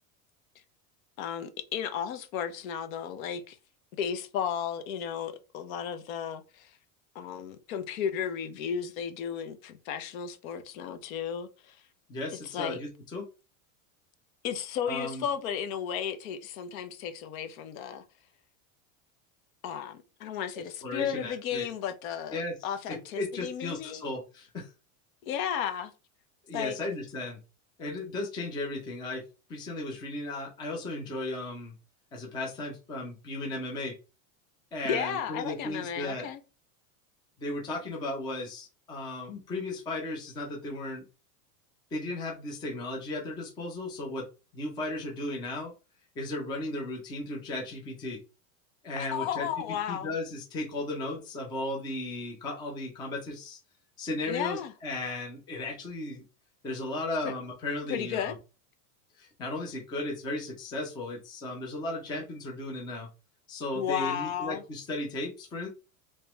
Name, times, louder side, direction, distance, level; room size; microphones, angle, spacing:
voice 1, 1.2-3.6 4.0-6.7 7.1-11.8 12.5-12.8 14.4-18.0 19.6-24.0 25.2-25.9 26.5-26.7 34.9-36.4 49.0-50.1 54.3-54.7 57.2-57.3 57.9-58.3 63.7-64.6, left 8 dB, 65° left, 0.8 m, -34 dB
voice 2, 12.1-13.3 14.9-15.2 20.5-21.6 22.3-22.5 22.9-24.7 26.5-27.4 27.8-31.7 32.1-34.0 34.7-36.3 37.4-41.0 41.9-44.3 44.5-45.7 46.2-48.2 48.8-49.5 49.9-53.6 54.0-56.2 56.6-58.4 59.2-63.1 63.5-65.7, left 2 dB, 10° left, 0.5 m, -35 dB
3.4 x 3.0 x 3.0 m
supercardioid pair, 170°, 43 cm